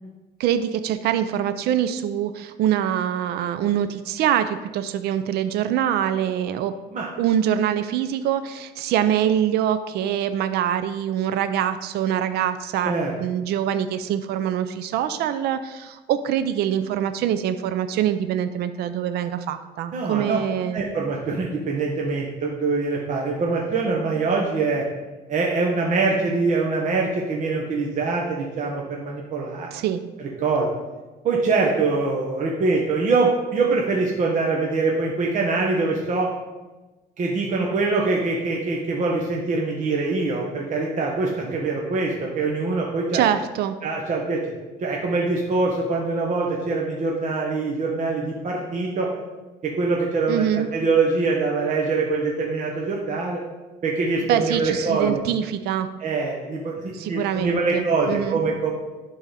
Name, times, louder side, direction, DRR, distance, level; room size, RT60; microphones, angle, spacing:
voice 1, 0.4-6.7 7.2-12.9 13.2-20.8 29.7-30.0 43.1-43.7 50.3-50.7 54.2-55.9 56.9-58.4, right 10 dB, 75° right, 11 dB, 0.5 m, -24 dB
voice 2, 19.9-20.4 20.7-24.8 25.3-29.7 30.4-30.7 31.2-36.3 37.2-43.2 43.8-44.4 44.8-49.1 49.6-53.4 53.8-55.2 56.0-58.7, right 3 dB, 50° right, -2 dB, 1.1 m, -24 dB
11.0 x 4.0 x 4.1 m, 1.1 s
cardioid pair, 110°, 17 cm